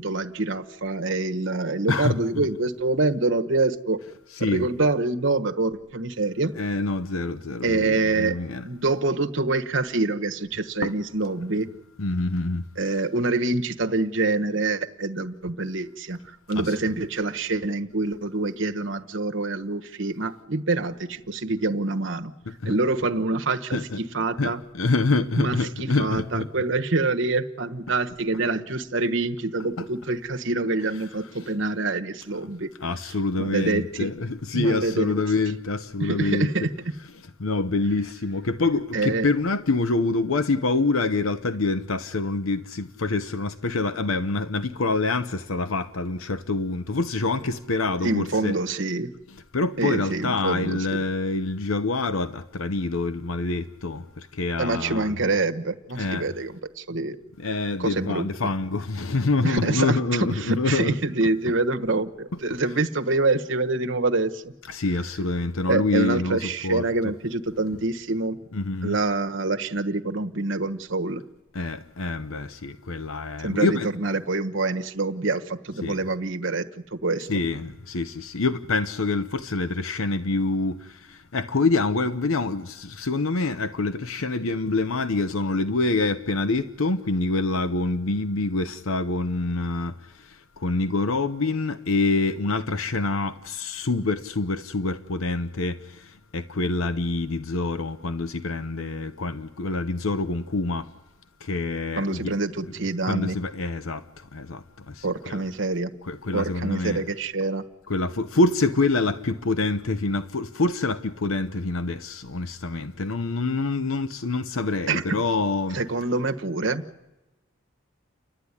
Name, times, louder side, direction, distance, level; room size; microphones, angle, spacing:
voice 1, 0.0-4.0 4.4-6.5 7.6-8.4 8.6-11.7 12.8-22.3 22.6-24.6 25.4-32.7 33.4-34.1 34.5-35.1 36.0-36.7 38.9-39.3 48.0-49.1 49.8-51.0 54.6-57.2 57.8-58.3 59.4-64.5 65.7-68.4 68.8-71.2 73.4-77.3 101.9-103.3 105.0-105.9 106.3-107.6 114.9-115.2 115.7-116.8, right 3 dB, 65° right, 1.2 m, -26 dB
voice 2, 1.9-2.5 4.4-4.6 6.6-8.6 10.8-10.9 12.0-12.7 16.6-16.7 22.6-22.7 23.7-24.0 24.4-26.5 31.4-31.5 32.8-36.5 37.4-48.5 49.5-54.0 54.3-55.1 56.0-56.3 57.4-60.9 64.7-66.9 68.5-69.0 71.5-73.9 75.8-76.0 77.3-89.9 90.6-95.8 96.3-100.9 101.4-102.3 103.0-104.0 104.3-105.4 106.0-107.0 107.9-115.8, left 3 dB, 85° left, 0.8 m, -26 dB
30.0 x 12.0 x 9.8 m
head